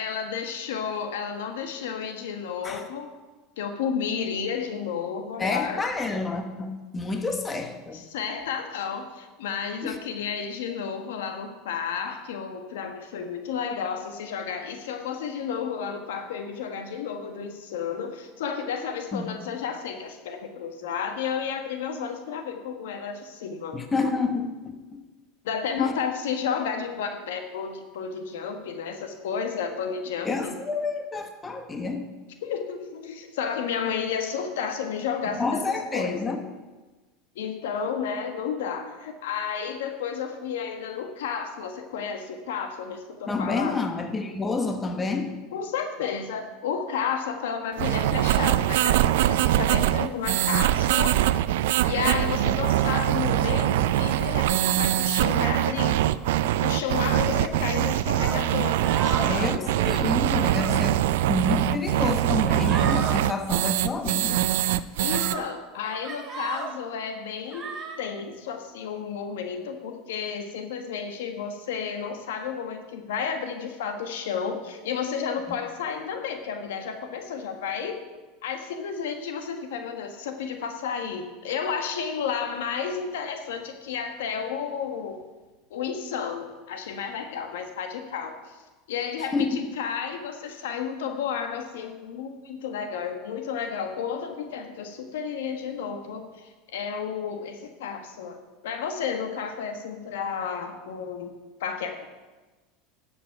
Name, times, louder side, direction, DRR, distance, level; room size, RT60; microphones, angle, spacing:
voice 1, 0.0-3.1 3.6-5.8 7.9-23.8 25.4-30.6 32.4-36.4 37.3-43.8 45.5-51.2 51.8-56.0 56.6-59.7 65.0-78.0 78.4-85.2 85.7-88.5 88.9-98.4 98.6-102.1, left 7 dB, 85° left, 6 dB, 1.3 m, -32 dB
voice 2, 5.4-8.0 9.8-10.0 19.1-19.3 23.7-25.0 25.8-25.9 30.2-32.1 35.4-36.4 43.3-45.4 59.3-64.4 89.3-89.6, left 3 dB, 20° left, 6 dB, 1.2 m, -29 dB
sound 1, 47.8-65.3, right 13 dB, 80° right, 0.4 m, -23 dB
sound 2, 58.1-58.4 58.8-59.4 59.7-59.9 60.3-60.7 61.2-61.7 62.1-62.3 62.6-63.1 64.2-64.4 65.0-65.4 65.8-66.7 67.5-68.0, right 5 dB, 30° right, 3.5 m, -35 dB
11.5 x 7.2 x 5.8 m, 1.2 s
supercardioid pair, 115°, 0 cm